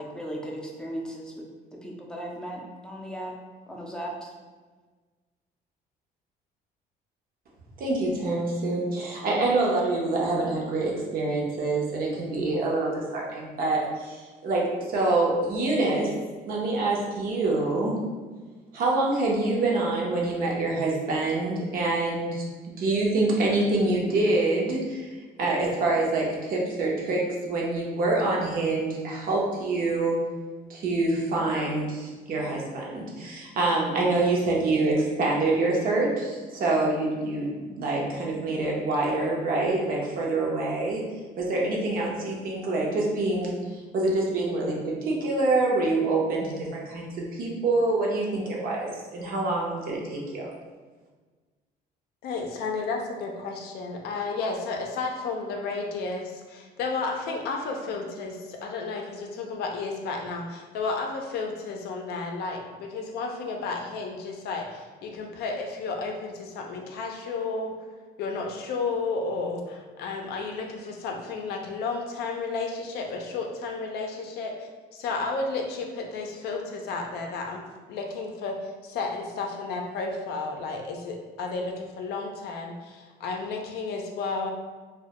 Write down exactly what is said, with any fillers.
really good experiences with the people that I've met on the app, on those apps. Thank you, Terrence. I, I know a lot of people that haven't had great experiences, and it can be a little disheartening. But, like, so Eunice, let me ask you, how long had you been on when you met your husband, and do you think anything you did, uh, as far as like tips or tricks when you were on Hinge, helped you to find your husband? Um, I know you said you expanded your search, so you you like kind of made it wider, right? Like further away. Was there anything else you think, like just being, was it just being really particular? Were you open to different kinds of people? What do you think it was? And how long did it take you? Thanks, Tanya. That's a good question. Uh, yeah, so aside from the radius, there were, I think, other filters. I don't know, because we're talking about years back now. There were other filters on there, like, because one thing about Hinge is like, you can put if you're open to something casual, you're not sure, or um, are you looking for something like a long-term relationship, a short-term relationship? So I would literally put those filters out there that I'm looking for certain stuff on their profile. Like, is it, are they looking for long-term? I'm looking as well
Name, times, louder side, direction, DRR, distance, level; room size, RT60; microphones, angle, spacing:
voice 1, 0.0-1.5 1.7-3.3 3.7-4.3, right 1 dB, 5° left, -2 dB, 0.4 m, -36 dB
voice 2, 7.8-14.6 14.9-16.1 16.5-18.0 18.7-22.4 22.8-30.2 30.7-37.5 37.8-41.0 41.4-50.5, right 2 dB, 60° right, -2 dB, 0.6 m, -26 dB
voice 3, 52.2-67.7 68.2-77.6 77.9-84.5, left 3 dB, 70° left, 2 dB, 0.4 m, -32 dB
2.1 x 2.1 x 2.8 m, 1.4 s
cardioid pair, 110°, 17 cm